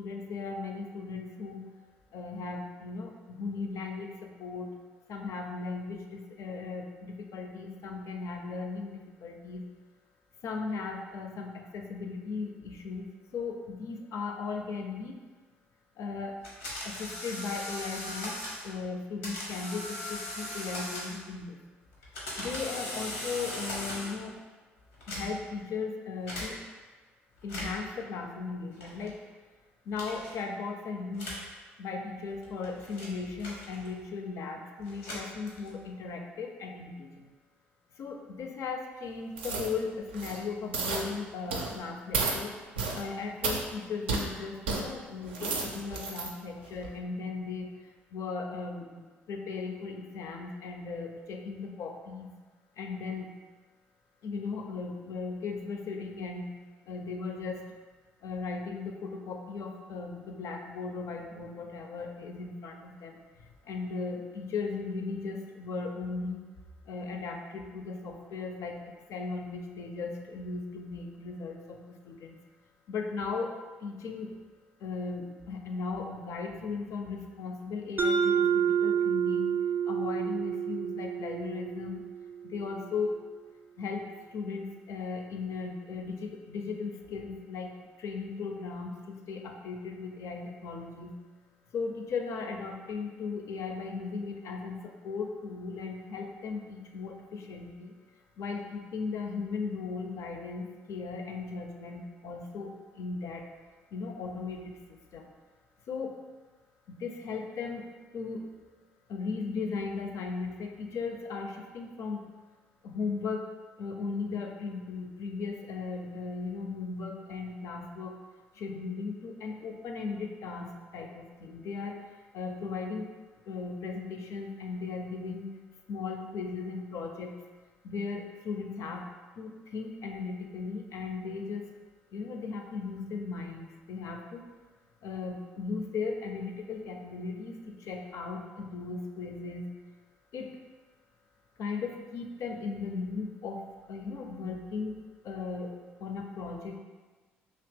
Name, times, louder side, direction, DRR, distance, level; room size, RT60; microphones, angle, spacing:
voice 1, 0.0-1.7 2.1-4.8 5.1-9.6 10.4-13.1 13.3-15.2 16.0-16.4 16.8-21.6 22.4-24.4 25.1-26.6 27.4-29.2 29.9-31.3 31.8-37.3 38.0-42.5 42.9-52.3 52.8-53.3 54.2-56.5 56.9-57.6 58.2-66.4 66.9-72.4 72.9-73.5 73.8-74.3 74.8-79.6 79.9-82.0 82.4-83.2 83.8-87.7 88.0-91.1 91.7-97.9 98.4-103.4 103.9-105.3 105.9-106.2 106.9-107.9 108.1-108.4 109.1-112.2 112.8-113.4 113.8-118.2 118.5-123.1 123.5-125.5 125.9-127.3 127.8-129.1 129.4-131.7 132.1-134.4 135.0-139.7 140.3-140.5 141.6-144.9 145.2-146.8, left 4 dB, 60° left, 3 dB, 0.4 m, -37 dB
sound 1, 16.4-18.7 19.2-21.3 21.9-24.3 24.9-25.5 26.3-26.5 27.4-27.9 28.8-29.1 29.9-30.3 31.1-31.5 32.3-34.0 34.8-35.8, left 1 dB, 85° left, 0.8 m, -39 dB
sound 2, 39.4-39.7 40.1-40.4 40.7-41.0 41.5-41.7 42.1-42.4 42.8-43.0 43.4-43.6 44.1-44.2 44.7-44.8 45.2-46.3 46.8-46.9, right 4 dB, 90° right, 0.4 m, -32 dB
Mallet percussion, 78.0-82.5, right 7 dB, 30° right, 0.5 m, -29 dB
2.8 x 2.7 x 3.4 m, 1.4 s
hypercardioid pair, 50°, 6 cm